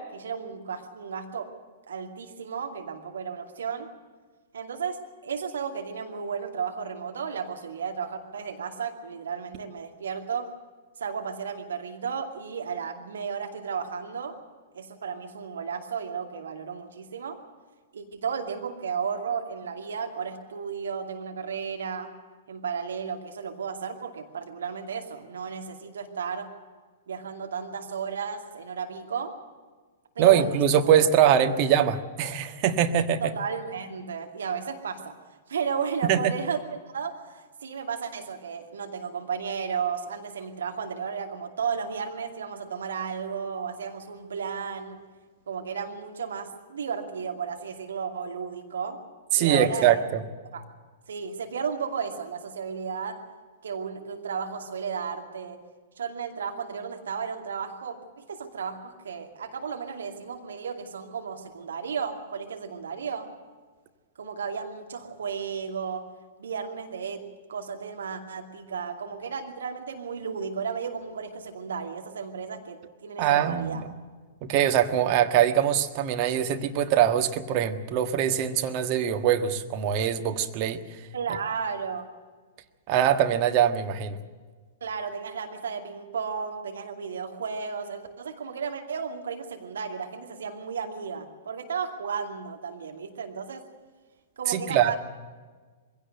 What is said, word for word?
que ya era un gasto altísimo, que tampoco era una opción. Entonces, eso es algo que tiene muy bueno el trabajo remoto, la posibilidad de trabajar desde casa. Literalmente me despierto, salgo a pasear a mi perrito y a la media hora estoy trabajando. Eso para mí es un golazo y algo que valoro muchísimo. Y, y todo el tiempo que ahorro en la vida, ahora estudio, tengo una carrera en paralelo, que eso lo puedo hacer porque particularmente eso, no necesito estar viajando tantas horas en hora pico. No, Pero incluso puedes trabajar en pijama. totalmente, y a veces pasa. Pero bueno, por el otro lado, sí me pasa en eso, que no tengo compañeros. Antes en mi trabajo anterior era como todos los viernes íbamos a tomar algo, o hacíamos un plan, como que era mucho más divertido, por así decirlo, o lúdico. Y Sí, ahora, exacto. ah, sí, se pierde un poco eso, la sociabilidad que un, que un trabajo suele darte. Yo en el trabajo anterior donde estaba era un trabajo, ¿viste esos trabajos que acá por lo menos le decimos medio que son como secundario, colegio secundario? Como que había mucho juego, viernes de cosa temática, como que era literalmente muy lúdico, era medio como un colegio secundario, esas empresas que tienen esa Ah, mentalidad. ok, o sea, como acá digamos también hay ese tipo de trabajos que por ejemplo ofrecen zonas de videojuegos como Xbox Play. Claro, Ah, también allá me imagino. claro, tenías la mesa de ping pong, tenías los videojuegos, entonces como que era medio como un colegio secundario, la gente se hacía muy amiga, porque estaba jugando también, ¿viste? Entonces, como Sí, que era claro.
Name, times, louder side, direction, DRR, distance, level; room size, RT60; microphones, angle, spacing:
voice 1, 0.0-1.5 1.9-3.9 4.5-10.5 11.0-14.4 14.7-17.4 17.9-22.1 22.5-26.5 27.1-29.4 30.2-30.6 31.3-31.4 33.2-35.2 35.5-45.0 45.5-49.0 49.3-50.1 50.5-50.7 51.1-53.2 53.6-55.6 56.0-63.3 64.2-66.1 66.4-73.8 81.1-82.1 84.8-93.7 94.4-95.0, right 6 dB, 70° right, 3 dB, 2.5 m, -34 dB
voice 2, 30.2-33.2 36.1-36.3 49.3-50.2 73.2-73.8 74.4-81.0 82.9-84.2 94.5-95.0, right 10 dB, 40° right, 7 dB, 1.5 m, -23 dB
22.0 x 16.5 x 7.9 m, 1.5 s
figure-of-eight pair, 105°, 0 cm